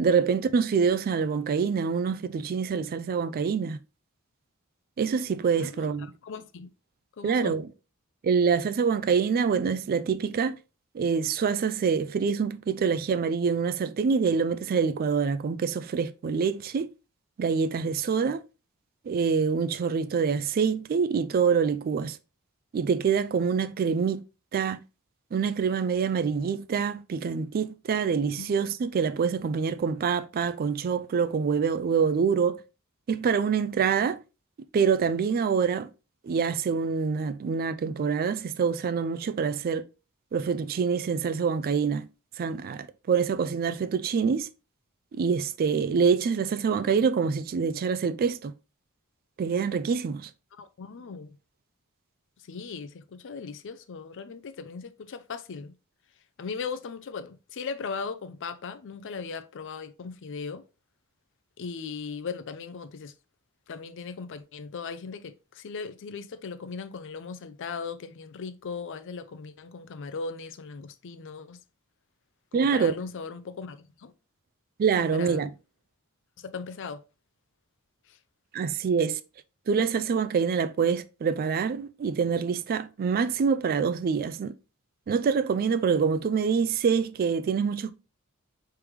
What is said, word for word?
De repente unos fideos a la huancaína, unos fettuccines a la salsa huancaína. Eso sí puedes Ah, probar. ya, ¿cómo así? ¿Cómo son? Claro, la salsa huancaína, bueno, es la típica. Eh, suaza, se fríes un poquito el ají amarillo en una sartén y de ahí lo metes a la licuadora con queso fresco, leche, galletas de soda, eh, un chorrito de aceite y todo lo licúas. Y te queda como una cremita, una crema media amarillita, picantita, deliciosa, que la puedes acompañar con papa, con choclo, con huevo, huevo duro. Es para una entrada, pero también ahora, y hace una, una temporada, se está usando mucho para hacer los fettuccinis en salsa huancaína. San- ah, pones a cocinar fettuccinis y este, le echas la salsa huancaína como si le echaras el pesto. Te quedan riquísimos. Ah, wow. Sí, se escucha delicioso. Realmente también se escucha fácil. A mí me gusta mucho, bueno, sí lo he probado con papa, nunca lo había probado ahí con fideo. Y bueno, también como tú dices, también tiene acompañamiento. Hay gente que sí lo, sí lo he visto que lo combinan con el lomo saltado, que es bien rico, o a veces lo combinan con camarones o langostinos, como para Claro, darle un sabor un poco marino, claro, para no mira, sea tan pesado. así es. Tú la salsa huancaína la puedes preparar y tener lista máximo para dos días. No te recomiendo porque como tú me dices que tienes muchos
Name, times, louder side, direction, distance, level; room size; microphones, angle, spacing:
voice 1, 0.0-3.8 5.0-6.1 7.2-7.6 8.2-10.6 10.9-16.9 17.4-18.4 19.1-22.2 22.7-24.2 24.5-24.8 25.3-32.6 33.1-34.2 34.7-35.9 36.2-39.8 40.3-42.1 42.4-44.5 45.1-48.5 49.4-50.3 72.5-73.0 74.8-75.5 78.5-79.2 79.7-84.5 85.1-87.9, right 6 dB, 40° right, 0.3 m, -26 dB
voice 2, 5.6-6.7 7.2-7.6 28.4-28.5 50.5-51.4 52.4-55.7 56.4-60.6 61.6-63.1 63.7-71.6 72.5-74.1 75.1-75.5 76.4-77.0 78.1-78.2, left 5 dB, 55° left, 0.5 m, -38 dB
4.8 x 3.4 x 3.1 m
head